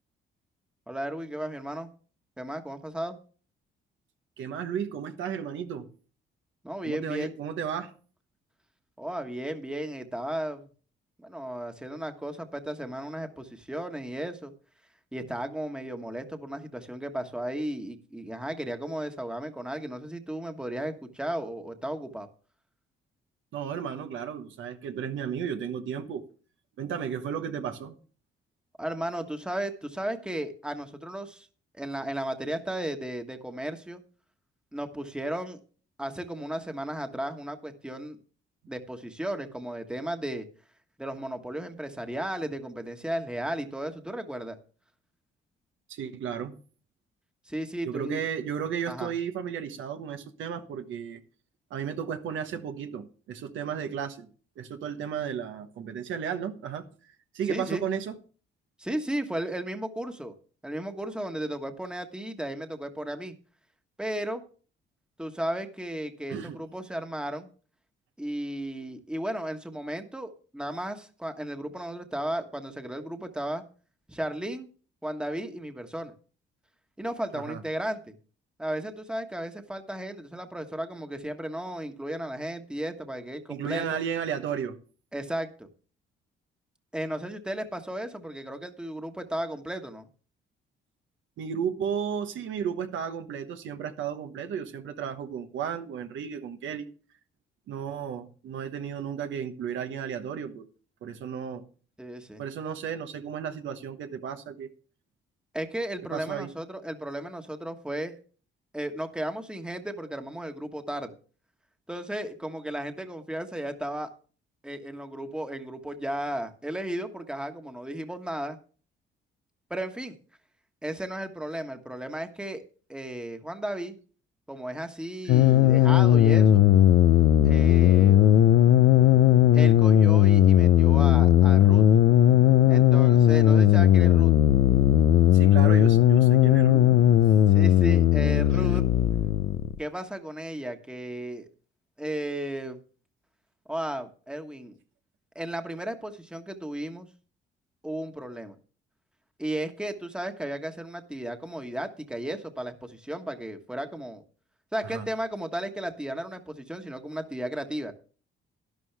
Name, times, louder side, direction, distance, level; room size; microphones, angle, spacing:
voice 1, 0.9-1.9 2.4-3.2 6.6-7.3 9.0-10.7 11.2-14.5 15.1-22.3 28.8-31.5 31.7-34.0 34.7-35.6 36.0-38.2 38.7-40.5 41.0-44.6 47.5-48.3 48.9-49.1 57.5-57.8 58.8-60.3 60.6-63.3 64.0-64.4 65.2-67.5 68.2-73.6 74.1-74.7 75.0-76.1 77.0-78.2 78.6-83.8 85.1-85.7 86.9-90.1 102.0-102.4 105.5-108.2 108.7-111.1 111.9-114.1 114.6-118.6 119.7-120.1 120.8-122.6 122.9-123.9 124.5-126.6 127.4-128.3 129.5-131.8 132.7-134.3 137.5-138.9 139.8-141.5 142.0-142.8 143.7-144.8 145.3-147.1 147.8-148.5 149.4-154.2 154.7-157.9, right 1 dB, 5° right, 1.4 m, -34 dB
voice 2, 4.4-5.9 6.8-7.9 23.5-26.2 26.8-27.9 45.9-46.6 47.8-51.2 51.7-54.3 54.6-56.8 57.3-58.2 66.3-66.6 77.3-77.6 83.5-84.8 91.4-96.8 97.7-100.7 101.0-101.7 102.4-104.7 106.1-106.5 125.3-125.5 135.3-137.0 138.5-138.7 154.8-155.1, right 8 dB, 75° right, 1.2 m, -33 dB
sound 1, 125.3-139.8, left 12 dB, 80° left, 0.6 m, -18 dB
11.5 x 11.0 x 3.4 m
cardioid pair, 90°, 20 cm